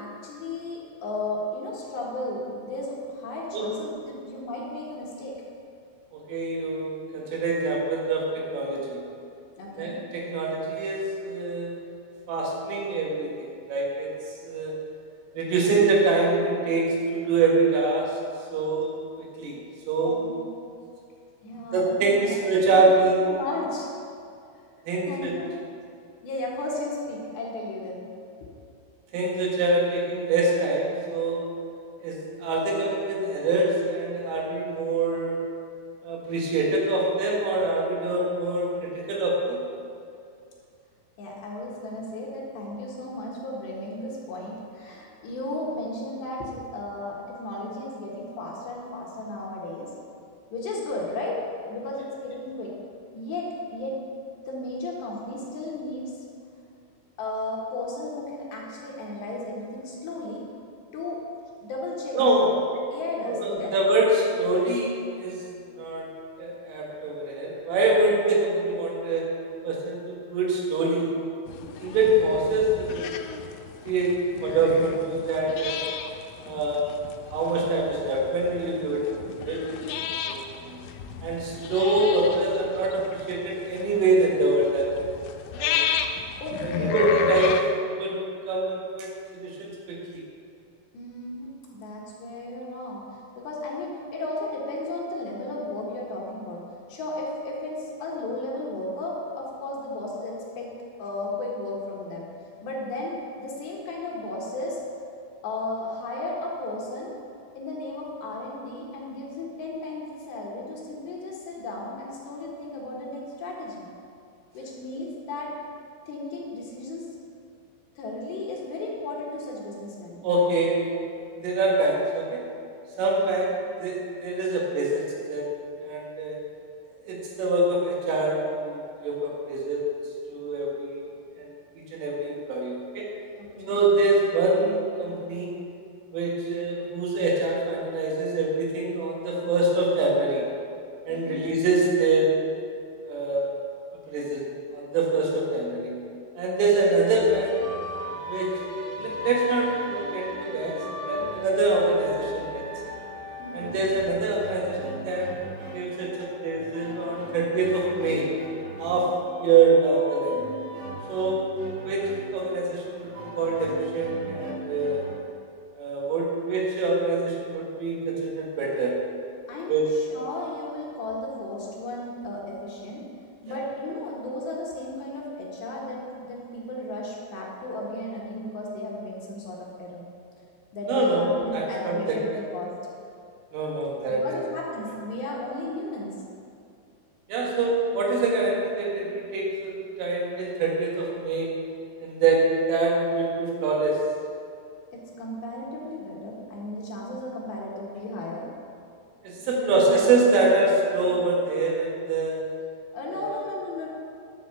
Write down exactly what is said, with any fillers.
actually uh, you know struggle, there's a high chances that you might make a mistake. Okay, you consider examples of technology. Okay. Te- technology is uh, fastening everything. Like it's uh, reducing the time it takes to do every task so quickly. So the Yeah, things which are thank you being so much. things Thank which you. Yeah, yeah, first you speak, I'll tell you then. things which are taking less time. So is are they coming with errors, and are we more appreciative of them, or are we more more critical of them? Yeah, I was gonna say that thank you so much for bringing this point. You mentioned that uh, technology is getting faster and faster nowadays, which is good, right? Because it's getting quick. Yet, yet the major company still needs a person who can actually analyze everything slowly to double check No, that A I does it. Yeah. the word slowly is not uh, apt over here. Why would the company want a person to do it slowly? Even bosses will take follow up from you that uh, uh, how much time is left, when will you do it complete, when will you complete it? And slow workers are not appreciated any way in the world, I think. Everybody likes people who come up with solutions quickly. Mhm. That's where you're wrong. Because I mean, it also depends on the level of work you're talking about. Sure, if if it's a low level worker, of course the bosses expect uh, quick work from them. But then the same kind of bosses uh, hire a person in the name of R and D and D and gives him ten times the salary to simply just sit down and slowly think about the next strategy, which means that thinking decisions thoroughly is very important to such businessmen. Okay, there are banks. Okay, some bank there, there is appraisals then, and uh, it's the work of H R to give appraisals to every and each and every employee. Okay, Okay. so there's one company which uh, whose H R finalizes everything on the first of January and Mm-hmm. releases their uh, appraisal on the first of January. And there's another bank which let, let's not uh, get into banks, but another organization, let's say. And there's another organization that gives its appraisal on thirtieth of May, half year down the line. So, which organization would be called efficient, and uh, uh, would which organization would be considered better? I'm With sure you will call the first one uh, efficient, but you know those are the same kind of H R that that people rush back to again and again because they have made some sort of error that they no, have no, that's not the miscalculated the case. cost. No, no, that Because it is happens, we are only humans. yeah. So, what is the guarantee that it will take some time till thirtieth of May, and then that will be flawless? It's comparatively better. I mean, the chances are comparatively higher. It's the processes that are slow over there, and the Uh, no, no, uh, no, no, no.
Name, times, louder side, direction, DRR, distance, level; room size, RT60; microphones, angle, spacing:
voice 1, 0.0-5.4 9.6-10.0 20.0-20.5 21.4-22.3 22.6-22.8 23.2-23.9 24.9-25.5 26.2-28.1 41.2-49.9 50.5-52.7 53.1-54.1 54.5-56.1 57.2-60.4 60.9-61.2 61.6-62.5 62.9-63.9 86.4-87.0 90.9-93.0 93.4-96.6 96.9-100.7 101.0-102.3 102.6-103.1 103.4-104.8 105.4-107.1 107.5-113.9 114.5-115.5 116.1-117.1 118.0-120.2 123.2-123.4 133.4-133.7 141.1-141.4 153.4-153.8 169.5-173.0 173.4-180.0 180.7-182.7 184.1-186.2 194.9-198.5 199.5-200.0 200.3-200.7 202.9-203.9, left 2 dB, 65° left, -3 dB, 3.4 m, -34 dB
voice 2, 6.1-9.0 9.8-11.8 12.3-14.1 14.4-14.7 15.3-18.1 18.5-19.6 19.9-20.2 21.7-23.3 24.9-25.3 29.1-31.4 32.0-35.4 36.0-39.6 62.1-62.5 63.3-66.1 66.4-69.3 69.6-71.1 71.8-73.1 73.9-74.2 74.4-75.8 76.4-76.9 77.3-80.8 81.2-84.9 85.6-85.7 86.8-87.6 87.8-90.2 120.2-120.8 121.4-122.4 123.0-123.5 123.8-125.5 125.8-126.4 127.1-129.8 130.3-131.0 131.4-131.5 131.8-133.1 133.7-135.5 136.1-140.5 141.1-142.5 143.1-143.5 144.1-145.9 146.4-147.6 148.3-148.5 149.0-150.8 151.1-152.9 153.5-155.3 155.7-158.3 158.8-159.1 159.4-160.5 161.1-161.5 161.8-162.0 162.3-165.0 165.8-169.0 169.7-169.8 173.5-173.6 180.9-182.2 183.5-184.4 187.3-191.5 192.0-194.0 199.2-202.4 203.2-203.4, right 2 dB, 80° right, -2 dB, 4.3 m, -25 dB
sound 1, 71.5-87.6, left 7 dB, 85° left, 3.1 m, -32 dB
sound 2, 147.1-165.2, right 1 dB, 60° right, 4.4 m, -38 dB
11.0 x 7.3 x 7.2 m, 2.4 s
omnidirectional pair, 5.8 m